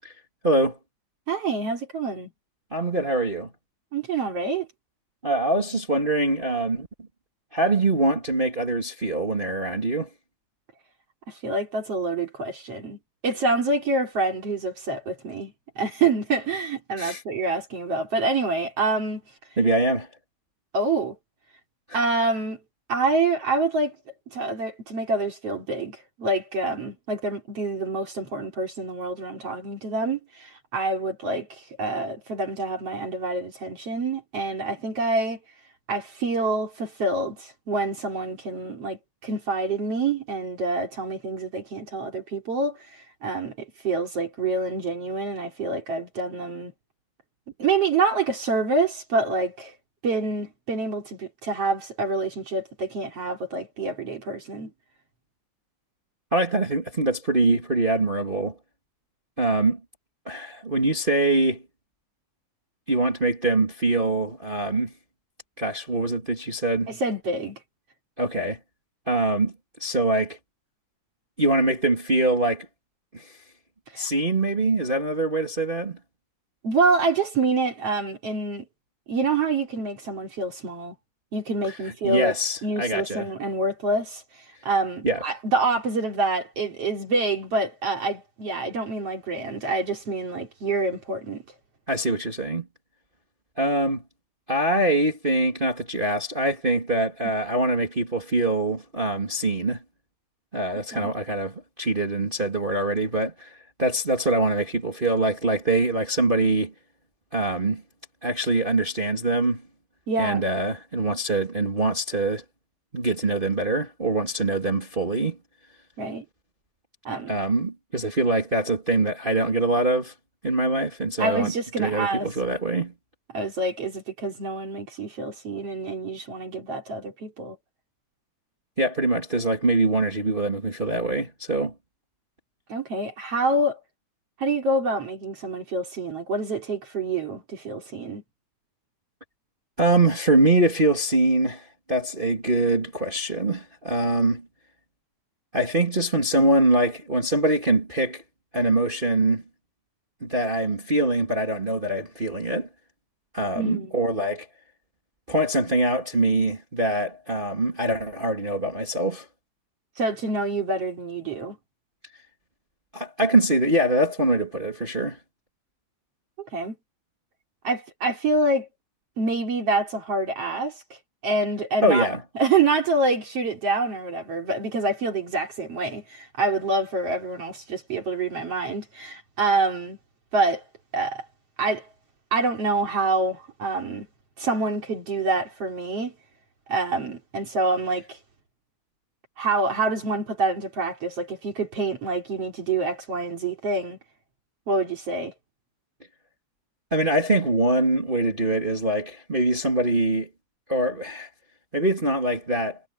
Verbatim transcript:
Hello. Hi, how's it going? I'm good. How are you? I'm doing all right. Uh, I was just wondering, um, how do you want to make others feel when they're around you? I feel like that's a loaded question. It sounds like you're a friend who's upset with me, and and that's what you're asking about. But anyway, um, Maybe I am. oh, um, I I would like to other to make others feel big, like um, like they're the the most important person in the world when I'm talking to them. I would like uh for them to have my undivided attention, and I think I I feel fulfilled when someone can like confide in me and uh, tell me things that they can't tell other people. Um, it feels like real and genuine, and I feel like I've done them maybe not like a service, but like been been able to be, to have s- a relationship that they can't have with like the everyday person. I like that. I think I think that's pretty pretty admirable. Um, when you say you want to make them feel, um, gosh, what was it that you said? I said big. Okay. Um, so like you want to make them feel like seen, maybe? Is that another way to say that? Well, I just mean it um in you know how you can make someone feel small? You can make them feel like Yes, I useless gotcha. and, and worthless. Um, Yeah. I, the opposite of that it is big, but uh, I yeah, I don't mean like grand. I just mean like you're important. I see what you're saying. Um, I think, not that you asked, I think that uh, I want to make people feel um, seen. Uh, that's kind Okay. of I kind of cheated and said the word already, but that's that's what I want to make people feel like like they like somebody um, actually understands them Yeah. and uh, and wants to and wants to get to know them better or wants to know them fully. Right. Um, Um, because I feel like that's a thing that I don't get a lot of in my life, and so I I was want just to gonna make other people ask. feel that way. I was like, is it because no one makes you feel seen and, and you just want to give that to other people? Yeah, pretty much. There's like maybe one or two people that make me feel that way. So Okay. How how do you go about making someone feel seen? Like, what does it take for you to feel seen? Um, for me to feel seen, that's a good question. Um, I think just when someone like when somebody can pick an emotion that I'm feeling, but I don't know that I'm feeling it, um, Mm, or like point something out to me that um, I don't already know about myself. so to know you better than you do. I, I can see that. Yeah, that's one way to put it for sure. Okay. I, f- I feel like maybe that's a hard ask and and Oh not yeah, not to like shoot it down or whatever, but because I feel the exact same way. I would love for everyone else to just be able to read my mind. Um, but uh, I I don't know how um someone could do that for me. Um, and so I'm like how how does one put that into practice? Like if you could paint like you need to do X, Y, and Z thing, what would you say? I mean, I think one way to do it is like maybe somebody, or maybe it's not like that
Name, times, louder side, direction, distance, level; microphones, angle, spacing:
voice 1, 0.4-0.8 2.7-3.5 5.2-6.9 7.5-10.1 17.0-17.2 19.6-20.1 21.9-22.0 56.3-58.5 59.4-59.8 60.3-61.6 62.9-64.9 65.6-66.9 68.2-68.6 69.1-69.5 69.8-70.4 71.4-72.7 73.1-73.4 74.0-76.0 81.6-81.8 82.0-83.3 85.0-85.2 91.9-92.7 93.6-94.0 94.5-99.8 100.5-106.7 107.3-107.8 108.2-109.6 110.2-112.4 112.9-115.4 117.3-120.1 120.4-121.5 121.8-122.9 128.8-131.7 139.8-144.5 145.5-148.2 148.5-149.4 150.2-152.7 153.3-154.5 155.3-159.3 162.9-165.2 171.8-172.2 196.9-200.3 200.7-201.3 201.7-202.8, right 2 dB, 20° right, 2.4 m, -23 dB
voice 2, 1.3-2.3 3.9-4.7 11.4-13.0 13.2-19.2 20.7-21.2 21.9-22.6 22.9-24.0 24.3-35.4 35.9-43.5 43.8-46.7 47.6-49.7 50.0-54.7 66.9-67.6 73.9-74.1 76.6-78.6 79.1-80.9 81.3-82.3 82.6-84.2 84.6-91.4 100.9-101.1 110.1-110.4 116.0-116.3 117.1-117.3 121.2-122.3 123.3-127.6 132.7-133.8 134.4-138.2 153.6-153.9 160.0-161.6 166.5-166.7 167.6-168.7 169.2-170.7 171.2-172.1 172.4-180.0 180.3-180.6 180.9-181.3 181.6-181.9 182.3-184.1 184.4-186.1 186.7-188.2 189.4-194.0 194.7-195.3, right 3 dB, 50° right, 4.0 m, -26 dB
omnidirectional pair, 3.5 m